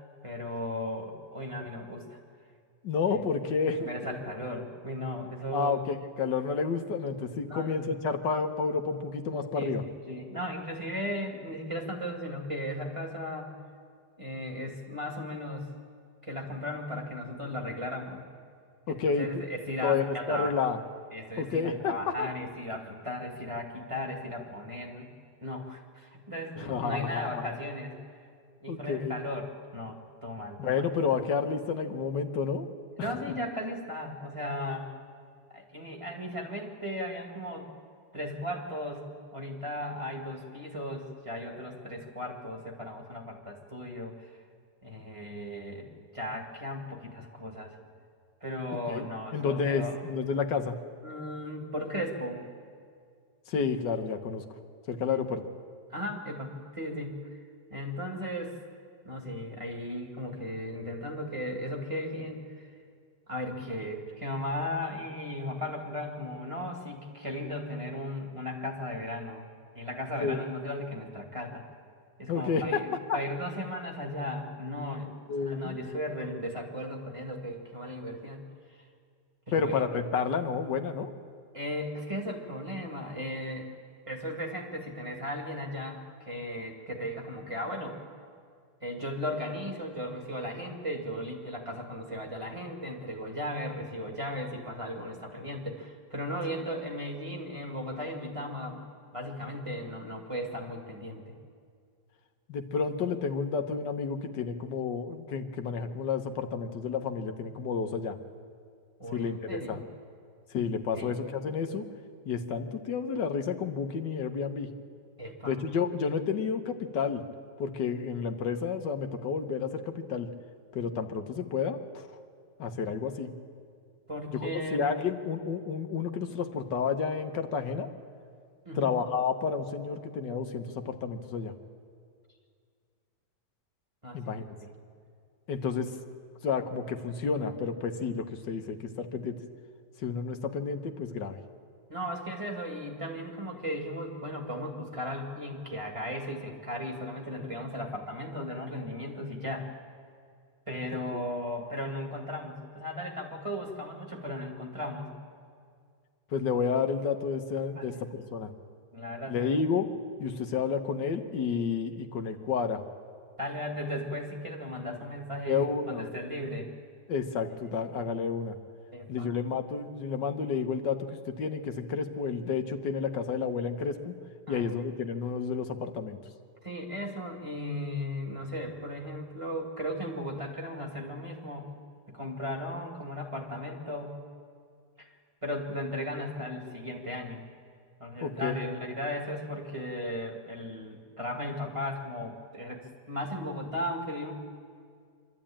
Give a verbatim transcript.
pero, uy, no, a mí no me gusta. No, ¿por Eh, qué? me sale calor. Uy, no, Ah, ok, eso, calor no le gusta, no, entonces sí no, comienza a echar para Europa un poquito más para arriba. sí, sí. No, inclusive ni siquiera es tanto eso, sino que esa casa eh, es más o menos que la compraron para que nosotros la arregláramos. Ok, Entonces t- es ir a, todavía no ir a está trabajar. arreglada. Eso Ok. es ir a trabajar, es ir a pintar, es ir a quitar, es ir a poner. No. Entonces no hay nada de vacaciones. Y con Ok. el calor, no, todo mal, todo Bueno, mal. pero va a quedar lista en algún momento, ¿no? No, sí, ya casi está. O sea, ini- inicialmente habían como tres cuartos, ahorita hay dos pisos, ya hay otros tres cuartos, separamos un aparta estudio, eh, ya quedan poquitas cosas, Ok. pero no, ¿En eso se dónde es? ¿En va. dónde es la casa? Mm, por Crespo. Sí, claro, ya conozco. Cerca del aeropuerto. Ajá, epa, sí, sí. Sí. Entonces, no sé, ahí como que intentando que eso quede bien. A ver, que, que mamá y papá lo compraron como, no, sí, qué qué lindo tener un, una casa de verano. Y la casa de verano es Sí. más grande que nuestra casa. Es Ok. como para ir, para ir dos semanas allá. No, o sea, no, yo estuve re en desacuerdo con eso, que qué mala inversión. Pero Pero para bueno, rentarla, no, buena, ¿no? eh, es que ese es el problema. Eh, eso es decente si tenés a alguien allá que, que te diga como que, ah, bueno. Eh, yo lo organizo, yo recibo a la gente, yo limpio la casa cuando se vaya la gente, entrego llaves, recibo llaves y pasa algo no está pendiente. Pero no viendo en Medellín, en Bogotá y en Duitama, básicamente no, no puede estar muy pendiente. De pronto le tengo un dato de un amigo que tiene como, que, que maneja como los apartamentos de la familia, tiene como dos allá, si Uy, le ¿en interesa. serio? Sí, le paso eso, que Sí. hacen eso y están tuteados de la risa con Booking y Airbnb. Epa. De hecho, yo, yo no he tenido capital, porque en la empresa, o sea, me toca volver a hacer capital, pero tan pronto se pueda, pf, hacer algo así. Yo Porque... conocí a alguien, un- un- un- uno que nos transportaba allá en Cartagena, ujú. trabajaba para un señor que tenía doscientos apartamentos allá, Ah, sí, sí, imagínense. sí. Entonces, o sea, como que funciona, pero pues sí, lo que usted dice, hay que estar pendientes. Si uno no está pendiente, pues grave. No, es que es eso, y también como que dijimos, bueno, podemos buscar a alguien que haga eso y se encargue y solamente le entregamos el apartamento de unos rendimientos y ya. Ok. pero, pero no encontramos. O sea, dale, tampoco buscamos mucho, pero no encontramos. Pues le voy a dar el dato de esta, de Dale, esta persona. la verdad, Le sí. digo y usted se habla con él y, y con él cuadra. Dale, dale, después si quieres me mandas un De mensaje cuando uno. estés libre. Exacto, da- hágale de una. Le- Epa. Yo le mato, yo le mando y le digo el dato que usted tiene, que es en Crespo. Él, de hecho, tiene la casa de la abuela en Crespo y ahí es donde Ah, tienen uno de los apartamentos. sí, eso. Y no sé, por ejemplo, creo que en Bogotá queremos hacer lo mismo. Me compraron como un apartamento, pero lo entregan hasta el siguiente año. Entonces, Ok, dale, la idea de eso es porque el trabajo de mi papá es como, es más en Bogotá, aunque vive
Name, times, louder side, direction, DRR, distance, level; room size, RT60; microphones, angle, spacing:
voice 1, 0.2-2.2 3.1-3.2 3.9-5.8 7.5-7.8 9.5-9.8 10.1-13.6 14.2-15.7 16.2-18.2 18.9-20.7 21.1-25.1 25.4-28.2 28.6-30.9 33.0-34.9 35.5-37.7 38.1-44.4 44.8-47.8 48.4-50.0 51.0-52.4 55.1-55.2 55.9-57.2 57.7-58.6 59.0-62.7 63.3-69.4 69.7-71.6 72.2-75.1 75.4-78.4 78.7-78.8 79.5-79.7 81.5-83.7 84.1-88.0 88.8-98.8 99.1-101.4 109.0-109.8 110.9-111.2 115.2-115.6 124.1-124.8 128.7-128.9 134.0-134.4 141.9-149.7 150.7-155.1 157.8-158.3 158.9-159.6 163.4-166.7 167.5-168.0 168.9-169.3 174.5-174.7 176.6-181.7 182.1-184.1 185.0-185.1 185.4-187.4 188.0-194.3, left 1 dB, 20° right, 1 dB, 2.3 m, -36 dB
voice 2, 2.8-3.9 5.5-9.8 18.9-19.4 19.8-20.8 21.4-22.3 26.6-27.5 28.7-29.2 30.6-32.7 33.0-33.1 48.9-49.1 49.3-50.8 53.5-54.4 54.9-55.4 70.2-70.4 72.3-72.8 73.1-73.2 75.3-75.8 79.5-81.1 102.5-108.2 109.1-109.8 110.5-111.9 112.3-114.7 115.5-117.2 117.6-120.3 120.7-122.0 122.6-123.3 124.3-127.9 128.8-131.5 134.1-134.5 135.5-135.9 136.4-139.4 140.0-141.4 151.1-151.2 156.3-158.5 159.3-159.9 160.2-162.8 165.5-166.1 167.1-168.6 169.1-174.2 174.5-176.2 188.2-188.6, left 6 dB, 90° left, 6 dB, 1.7 m, -30 dB
25.5 x 12.5 x 8.8 m, 2.1 s
omnidirectional pair, 1.8 m